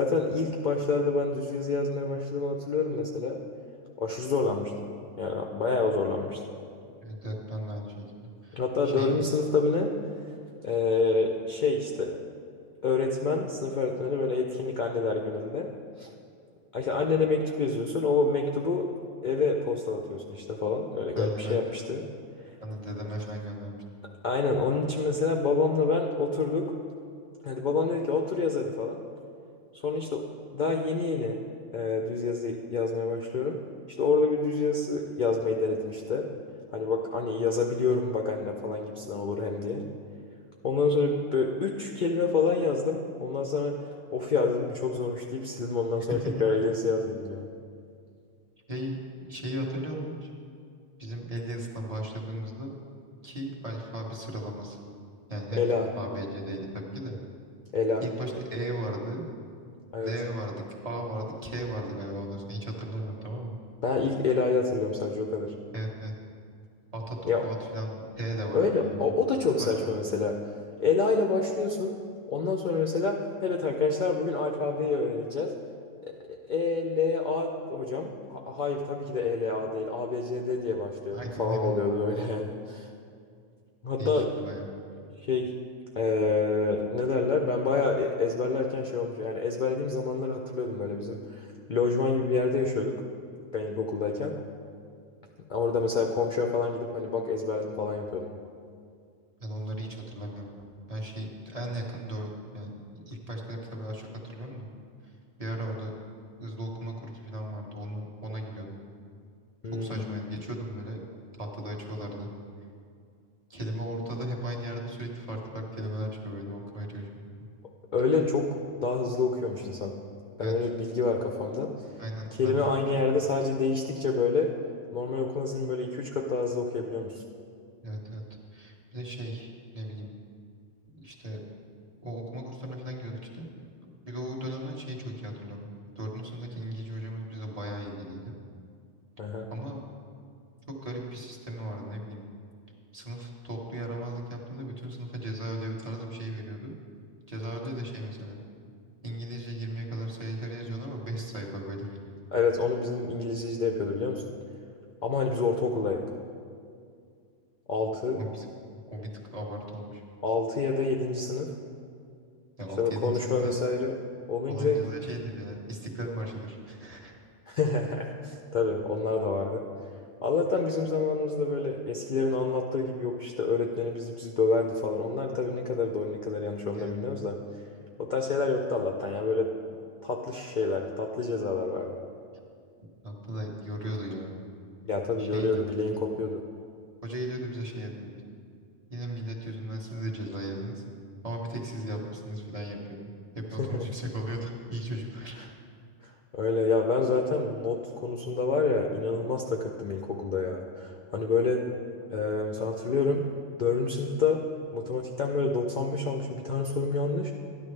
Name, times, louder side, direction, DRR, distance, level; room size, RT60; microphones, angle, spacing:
voice 1, 0.0-3.4 4.0-4.7 5.2-6.4 8.5-9.9 10.6-12.2 12.8-15.7 16.0-16.1 16.7-18.9 19.2-22.0 24.2-26.7 27.4-29.0 29.8-30.2 30.5-31.4 31.7-33.6 34.0-36.2 36.7-39.8 40.6-43.7 44.1-47.5 55.6-55.9 57.7-58.0 59.9-60.1 63.8-65.5 67.2-67.4 68.5-70.3 70.8-72.0 72.3-75.5 76.0-82.9 83.8-84.3 85.3-85.5 86.0-92.9 93.5-94.3 95.5-98.3 109.6-110.1 117.9-118.5 118.8-119.9 120.4-121.7 122.4-124.5 124.9-127.2 139.2-139.5 152.3-154.2 155.0-156.0 157.7-158.2 160.2-161.5 162.8-163.9 164.3-164.8 167.5-169.6 170.2-177.4 178.0-179.5 180.0-181.9 184.8-186.4 193.6-193.8 196.0-201.6 202.1-203.3 203.6-204.4 204.7-207.3, left 4 dB, 50° left, 1 dB, 0.6 m, -28 dB
voice 2, 7.0-9.2 21.1-21.6 22.6-23.8 46.1-46.3 48.7-50.3 51.0-52.7 53.2-54.8 55.3-55.6 56.0-57.2 58.0-59.3 60.0-63.5 65.7-66.1 66.9-69.0 69.6-70.0 81.1-81.7 84.0-84.6 99.4-104.7 105.0-105.1 105.4-105.9 106.4-108.8 109.7-111.0 111.4-112.3 113.5-117.3 120.4-120.7 122.0-122.7 127.8-128.2 128.5-130.1 130.9-131.4 132.0-133.5 134.0-135.7 136.0-138.3 139.5-139.8 140.7-142.2 142.9-146.7 147.3-148.4 149.0-152.0 157.8-158.5 158.9-160.0 162.6-163.5 164.5-167.1 176.7-176.9 183.0-184.3 185.2-185.7 187.0-188.1 188.9-190.8 191.2-193.1 193.3-195.5, right 1 dB, 30° right, -2 dB, 1.2 m, -36 dB
13.0 x 10.5 x 3.2 m, 2.3 s
omnidirectional pair, 1.3 m